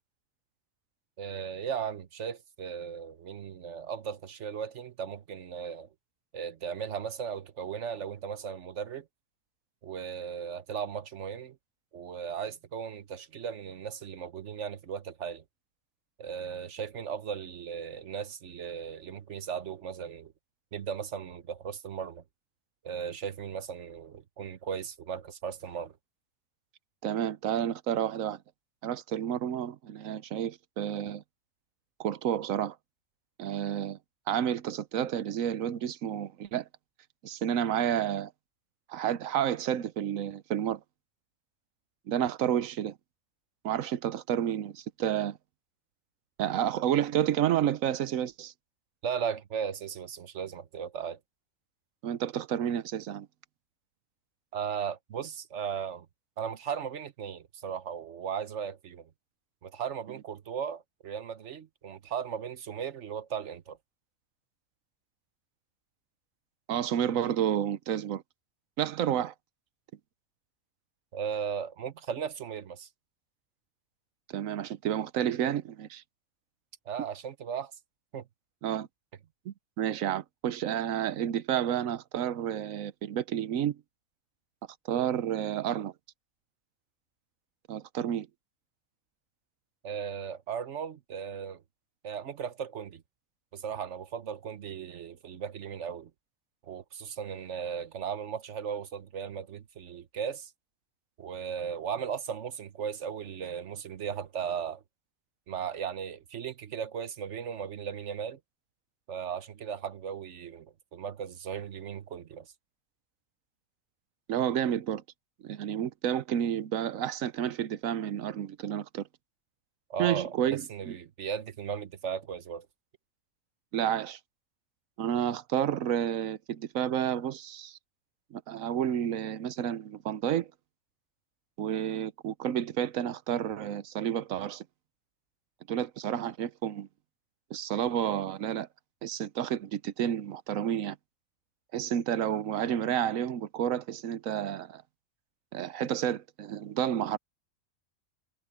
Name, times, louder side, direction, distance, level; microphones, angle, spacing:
voice 1, 1.2-5.9 6.3-9.1 9.8-11.6 11.9-15.4 16.2-20.3 20.7-22.2 22.8-26.0 49.0-51.2 54.5-56.1 56.4-59.1 59.6-63.8 71.1-72.9 76.9-77.7 78.1-78.3 89.8-91.6 92.0-93.0 93.5-96.1 96.6-100.5 101.2-104.8 105.5-108.4 109.1-112.5 119.9-122.7, right 7 dB, 65° right, 1.3 m, -37 dB
voice 2, 27.0-28.4 28.8-31.2 32.0-32.8 33.4-34.0 34.3-36.6 37.2-38.3 38.9-40.8 42.1-43.0 43.6-45.4 46.4-48.5 52.0-53.3 66.7-68.2 68.8-69.3 74.3-76.0 78.6-78.9 79.5-83.8 84.9-85.9 87.7-88.3 114.3-115.0 115.4-119.0 120.0-120.9 123.7-124.2 125.0-127.8 128.3-130.5 131.6-134.6 135.7-136.9 137.5-138.7 139.0-141.0 141.7-144.8 145.5-147.2, right 10 dB, 90° right, 1.1 m, -30 dB
omnidirectional pair, 1.4 m